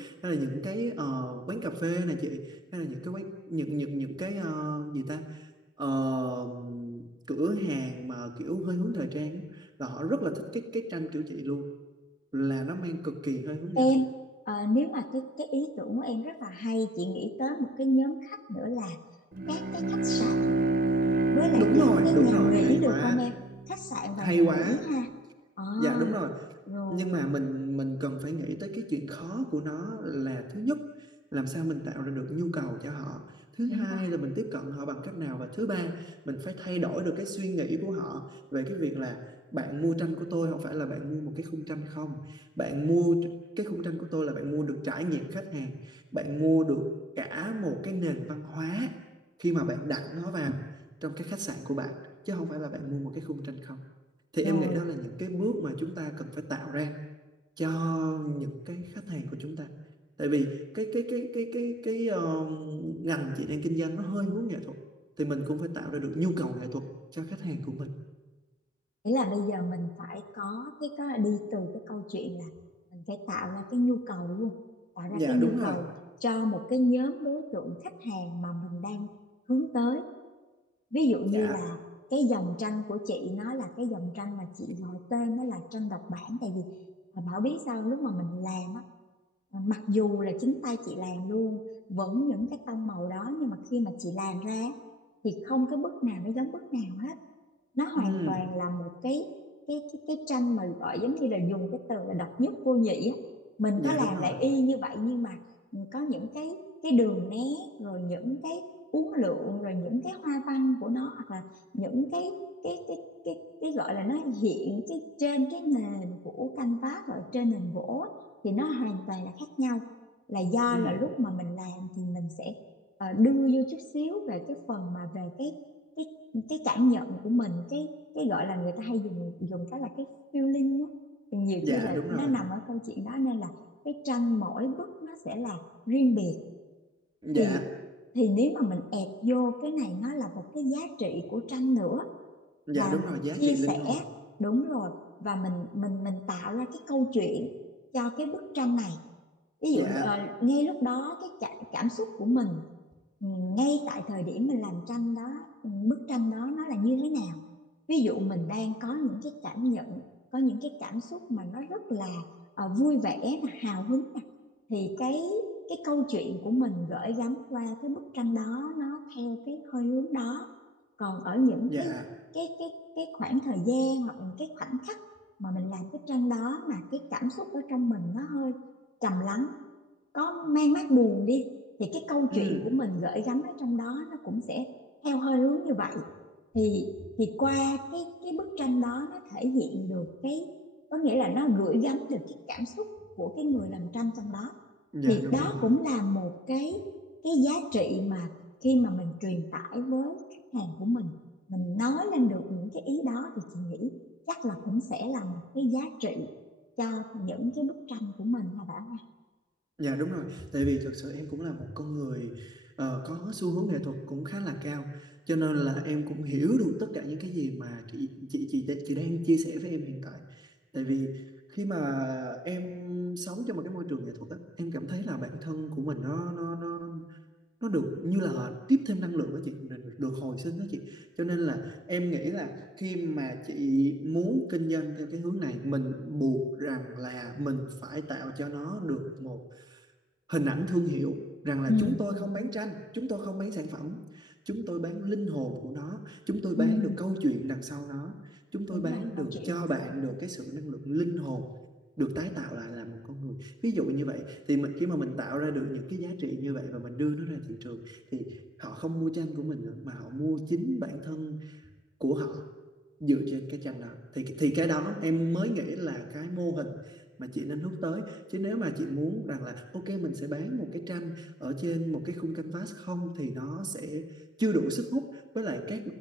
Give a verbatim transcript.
hay là những cái ờ, quán cà phê này chị, hay là những cái quán những những những cái ờ, gì ta. Ờ, cửa hàng mà kiểu hơi hướng thời trang á, là họ rất là thích cái cái tranh kiểu chị luôn, là nó mang cực kỳ hơi hướng nghệ Em thuật. ờ, nếu mà cái cái ý tưởng của em rất là hay, chị nghĩ tới một cái nhóm khách nữa là các cái khách sạn với lại Đúng các rồi, cái đúng nhà rồi, nghỉ hay được không quá, em? Khách sạn và hay nhà quá. nghỉ ha. À, Dạ đúng rồi. rồi. Nhưng mà mình mình cần phải nghĩ tới cái chuyện khó của nó là thứ nhất, làm sao mình tạo ra được nhu cầu cho họ. Thứ Đúng hai rồi. là mình tiếp cận họ bằng cách nào, và thứ ba mình phải thay đổi được cái suy nghĩ của họ về cái việc là bạn mua tranh của tôi không phải là bạn mua một cái khung tranh không. Bạn mua cái khung tranh của tôi là bạn mua được trải nghiệm khách hàng, bạn mua được cả một cái nền văn hóa khi mà bạn đặt nó vào trong cái khách sạn của bạn, chứ không phải là bạn mua một cái khung tranh không. Thì em nghĩ Rồi. đó là những cái bước mà chúng ta cần phải tạo ra cho những cái khách hàng của chúng ta. Tại vì cái cái cái cái cái cái ờ, ngành chị đang kinh doanh nó hơi hướng nghệ thuật, thì mình cũng phải tạo ra được nhu cầu nghệ thuật cho khách hàng của mình. Nghĩa là bây giờ mình phải có cái có đi từ cái câu chuyện là mình phải tạo ra cái nhu cầu luôn, tạo ra Dạ cái nhu đúng rồi, cầu cho một cái nhóm đối tượng khách hàng mà mình đang hướng tới. Ví dụ như dạ là cái dòng tranh của chị nó là cái dòng tranh mà chị gọi tên nó là tranh độc bản. Tại vì mà Bảo biết sao, lúc mà mình làm á, mặc dù là chính tay chị làm luôn, vẫn những cái tông màu đó, nhưng mà khi mà chị làm ra thì không cái bức nào nó giống bức nào hết. Nó hoàn Ừm, toàn là một cái cái cái cái tranh mà gọi giống như là dùng cái từ là độc nhất vô nhị á. Mình có dạ đúng làm rồi, lại y như vậy, nhưng mà có những cái cái đường nét, rồi những cái uốn lượn, rồi những cái hoa văn của nó, hoặc là những cái cái cái cái cái gọi là nó hiện cái trên cái nền của canvas ở trên nền gỗ á, thì nó hoàn toàn là khác nhau. Là do là lúc ừm, mà mình làm thì mình sẽ ờ, đưa vô chút xíu về cái phần mà về cái cái cái cảm nhận của mình, cái cái gọi là người ta hay dùng dùng cái là cái feeling á. Thì nhiều khi dạ là đúng nó rồi, nằm ở câu chuyện đó, nên là cái tranh mỗi bức nó sẽ là riêng biệt. thì dạ thì nếu mà mình ép vô cái này, nó là một cái giá trị của tranh nữa, dạ và đúng rồi, mình giá chia trị linh sẻ. hồn. Đúng rồi. Và mình mình mình tạo ra cái câu chuyện cho cái bức tranh này. Ví dụ Dạ ờ, ngay lúc đó cái cảm, cảm xúc của mình, ừ, ngay tại thời điểm mình làm tranh đó, ừ, bức tranh đó nó là như thế nào. Ví dụ mình đang có những cái cảm nhận, có những cái cảm xúc mà nó rất là ờ, vui vẻ nè, hào hứng nè, thì cái cái câu chuyện của mình gửi gắm qua cái bức tranh đó nó theo cái hơi hướng đó. Còn ở những cái dạ cái cái cái khoảng thời gian hoặc là cái khoảnh khắc mà mình làm cái tranh đó, mà cái cảm xúc ở trong mình nó hơi trầm lắng, có mang mát buồn đi, thì cái câu chuyện của ừm, mình gửi gắm ở trong đó nó cũng sẽ theo hơi hướng như vậy. thì thì qua cái cái bức tranh đó nó thể hiện được cái, có nghĩa là nó gửi gắm được cái cảm xúc của cái người làm tranh trong đó. dạ Thì đúng đó rồi, cũng là một cái cái giá trị mà khi mà mình truyền tải với khách hàng của mình mình nói lên được những cái ý đó, thì chị nghĩ chắc là cũng sẽ là một cái giá trị cho những cái bức tranh của mình ha Bảo ha. dạ đúng rồi. Tại vì thực sự em cũng là một con người ờ, có xu hướng nghệ thuật cũng khá là cao, cho nên là em cũng hiểu được tất cả những cái gì mà chị chị chị chị đang chia sẻ với em hiện tại. Tại vì khi mà em sống trong một cái môi trường nghệ thuật á, em cảm thấy là bản thân của mình nó nó nó nó được như là tiếp thêm năng lượng đó chị, được, được hồi sinh đó chị. Cho nên là em nghĩ là khi mà chị muốn kinh doanh theo cái hướng này, mình buộc rằng là mình phải tạo cho nó được một hình ảnh thương hiệu, rằng là Ừ. chúng tôi không bán tranh, chúng tôi không bán sản phẩm, chúng tôi bán linh hồn của nó, chúng tôi bán Ừ. được câu chuyện đằng sau nó, chúng tôi Đúng rồi, bán câu được chuyện cho đằng sau. bạn được cái sự năng lượng linh hồn được tái tạo lại là một con người. Ví dụ như vậy thì mình khi mà mình tạo ra được những cái giá trị như vậy và mình đưa nó ra thị trường, thì họ không mua tranh của mình nữa, mà họ mua chính bản thân của họ dựa trên cái tranh đó. Thì thì cái đó em mới nghĩ là cái mô hình mà chị nên hướng tới. Chứ nếu mà chị muốn rằng là ok mình sẽ bán một cái tranh ở trên một cái khung canvas không, thì nó sẽ chưa đủ sức hút. Với lại các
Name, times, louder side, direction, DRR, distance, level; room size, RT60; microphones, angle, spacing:
voice 1, 0.0-5.5 5.8-11.7 12.3-13.9 21.6-23.2 24.2-24.8 25.8-26.4 26.9-30.9 31.3-33.2 33.6-39.2 39.5-46.9 47.2-48.9 49.4-50.6 51.0-52.0 52.3-53.8 54.3-56.9 57.6-59.7 60.2-64.7 65.2-66.9 67.1-67.9 75.1-75.8 81.3-81.6 98.0-98.4 103.8-104.4 120.7-121.0 131.6-132.4 137.2-137.6 142.7-144.0 149.7-150.1 171.7-172.1 182.3-182.6 194.9-195.6 209.8-221.2 221.5-227.2 227.6-239.4 239.7-239.8 240.3-248.2 248.5-251.5 252.0-261.6 262.0-262.4 263.0-274.1 274.4-275.9, right 1 dB, 25° right, 4 dB, 2.1 m, -32 dB
voice 2, 13.8-14.1 14.5-19.0 19.5-20.5 21.3-23.3 23.7-25.1 25.6-26.2 26.7-27.2 33.7-34.2 54.4-54.9 69.0-72.5 72.9-74.5 75.0-75.9 76.2-79.1 79.5-80.1 80.9-81.8 82.1-86.7 87.1-88.8 89.5-91.6 91.9-94.8 95.2-97.2 97.7-99.3 99.7-103.2 103.6-105.4 105.7-108.6 108.9-111.4 111.7-112.4 112.6-113.0 113.2-118.1 118.4-119.9 120.3-122.5 123.0-125.5 126.0-126.1 126.3-130.1 130.3-130.9 131.3-133.5 133.8-135.6 135.9-136.4 137.3-137.6 138.1-142.1 142.7-144.0 144.4-144.9 145.2-147.5 147.9-149.0 149.6-152.6 153.2-157.4 157.9-160.0 160.3-162.3 162.6-164.2 164.7-170.5 171.0-172.0 172.3-175.0 175.4-178.5 179.0-179.6 180.1-181.5 181.8-184.7 185.0-186.0 186.5-186.9 187.2-190.5 190.9-192.9 193.2-194.5 195.1-196.8 197.2-198.3 198.6-200.2 200.5-201.1 201.5-203.9 204.3-206.3 206.8-209.0 241.7-242.6 246.6-247.0 248.7-249.7, left 1 dB, 45° left, 7 dB, 1.5 m, -30 dB
Bowed string instrument, 19.3-24.1, right 2 dB, 50° right, 0.7 m, -26 dB
24.0 x 16.5 x 9.0 m, 1.3 s
head